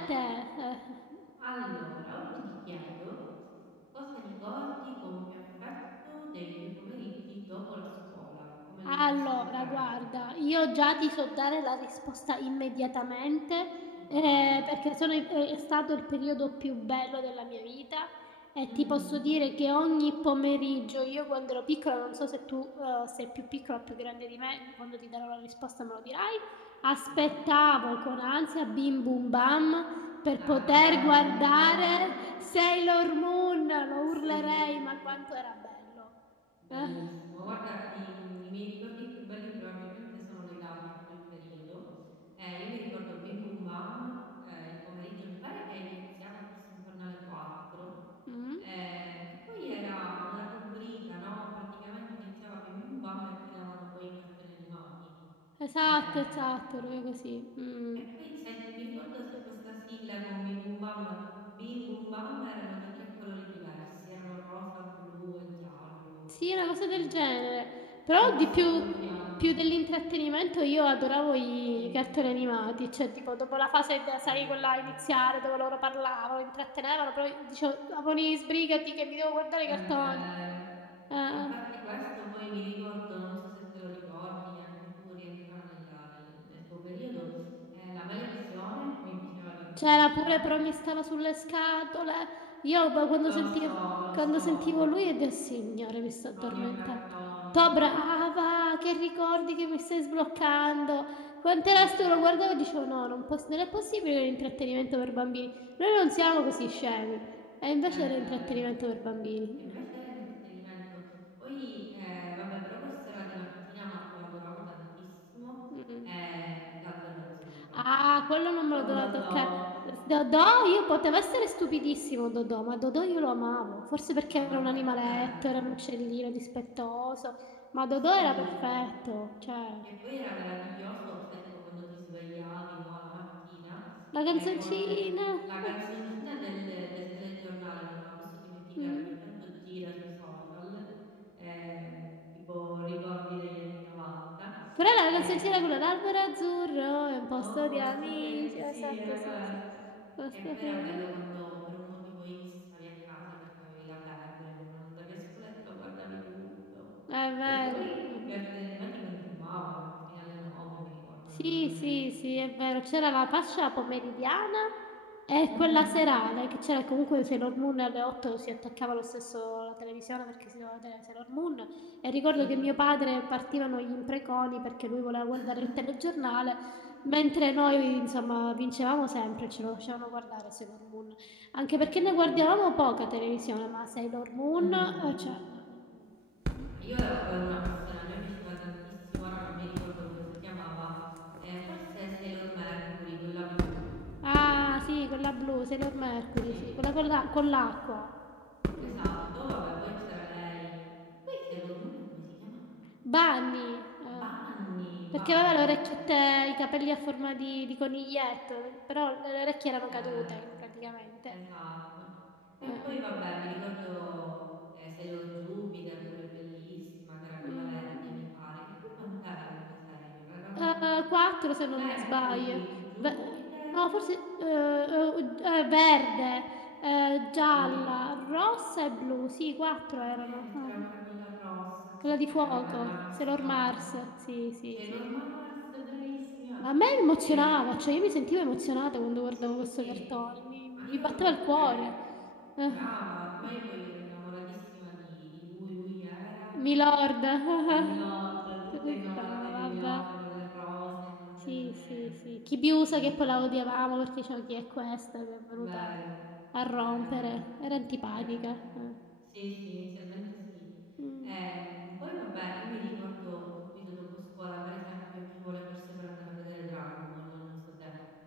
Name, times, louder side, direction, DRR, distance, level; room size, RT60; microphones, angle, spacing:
voice 1, 0.0-1.3 8.8-13.7 14.1-18.1 18.6-23.1 23.4-26.4 26.8-29.9 30.2-32.1 32.5-36.1 36.7-37.0 48.3-48.6 55.6-58.0 66.4-67.7 68.1-68.8 69.4-80.2 81.1-81.5 89.8-92.3 92.6-93.7 94.2-97.0 97.5-105.5 105.8-107.2 107.6-109.9 115.7-116.1 117.6-119.1 119.3-119.5 120.1-126.5 126.8-127.3 127.7-129.8 134.1-135.7 138.8-139.1 144.8-149.4 150.2-151.0 157.1-157.8 158.1-158.4 161.4-164.7 165.3-168.5 168.8-171.7 172.0-176.6 177.0-186.1 186.5-186.7 194.2-198.1 198.8-199.0 203.0-204.3 205.3-211.4 212.7-212.8 217.4-218.3 220.6-222.6 223.0-223.3 223.7-226.5 226.8-230.7 232.0-232.9 233.2-235.0 236.6-241.9 242.6-242.9 246.5-248.1 248.8-250.0 251.5-255.9 256.5-258.9 261.0-261.3, left 3 dB, 25° left, 8 dB, 0.8 m, -30 dB
voice 2, 1.4-3.2 3.9-5.7 6.0-10.0 14.0-14.6 18.6-19.2 27.1-27.4 30.4-32.1 34.2-34.7 36.6-41.8 42.4-44.1 44.4-47.9 48.6-49.2 49.5-55.1 55.8-56.6 58.2-61.1 61.5-66.3 66.9-67.2 68.1-69.4 71.7-72.0 74.2-74.9 79.6-80.6 81.3-90.4 93.2-94.7 96.3-97.6 101.7-102.0 107.8-108.7 109.5-111.0 111.4-115.1 115.3-115.5 116.0-117.8 118.7-119.6 120.1-120.2 124.3-125.6 128.1-128.5 129.8-133.8 134.3-135.1 135.4-140.8 141.4-144.8 145.1-145.4 147.3-149.8 150.3-152.4 152.7-156.9 157.4-161.9 165.5-165.9 172.3-172.5 175.3-175.7 177.4-177.5 181.7-182.5 184.5-185.1 186.7-190.9 191.4-193.8 196.5-196.7 198.8-200.7 201.3-202.7 204.1-205.8 209.9-210.3 211.2-212.1 212.6-214.4 214.7-218.7 219.0-220.7 221.7-223.8 227.5-227.8 229.9-234.0 234.7-236.6 237.2-237.6 239.4-239.5 239.7-240.1 240.7-241.3 241.6-241.7 242.6-246.6 247.7-252.1 252.9-253.3 255.5-256.1 256.7-257.4 258.1-258.7 259.3-260.2 260.5-260.7 261.2-268.0, equal, 25° right, -4 dB, 5.9 m, -41 dB
sound 1, 186.4-187.2 187.6-188.6 189.1-198.2 198.6-199.6 200.0-200.1, right 1 dB, 50° right, 1.7 m, -38 dB
27.5 x 22.0 x 8.5 m, 2.6 s
head